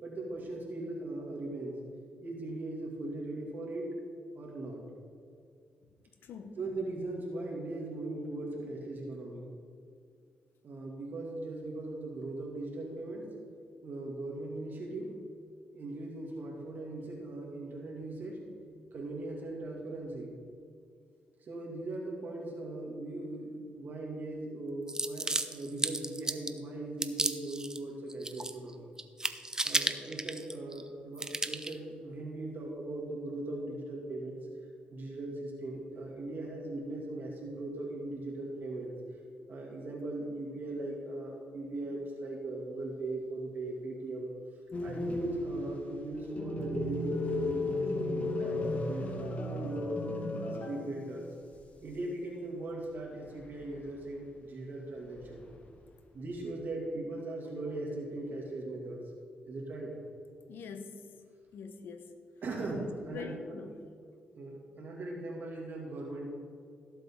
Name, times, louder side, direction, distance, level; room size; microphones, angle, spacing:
voice 1, 0.0-1.8 2.2-3.9 4.4-4.8 6.6-9.5 10.6-13.3 13.8-15.1 15.7-18.4 18.9-20.3 21.4-28.9 29.6-34.4 34.9-38.9 39.5-44.3 44.8-50.0 50.4-51.2 51.8-55.5 56.1-59.0 59.5-59.9 62.4-63.3 64.0-66.3, right 2 dB, 60° right, 2.5 m, -39 dB
voice 2, 6.2-6.6 60.5-61.1 61.5-62.1 62.7-63.8, left 5 dB, 75° left, 1.0 m, -44 dB
sound 1, 24.9-26.6 27.0-27.8 28.1-28.7 29.0-30.8 31.2-31.8, right 2 dB, 20° right, 0.7 m, -33 dB
sound 2, 44.7-51.2 51.5-51.6 53.3-54.0 55.1-55.8, left 2 dB, 40° left, 1.6 m, -35 dB
17.0 x 7.6 x 3.8 m
cardioid pair, 85°, 4 cm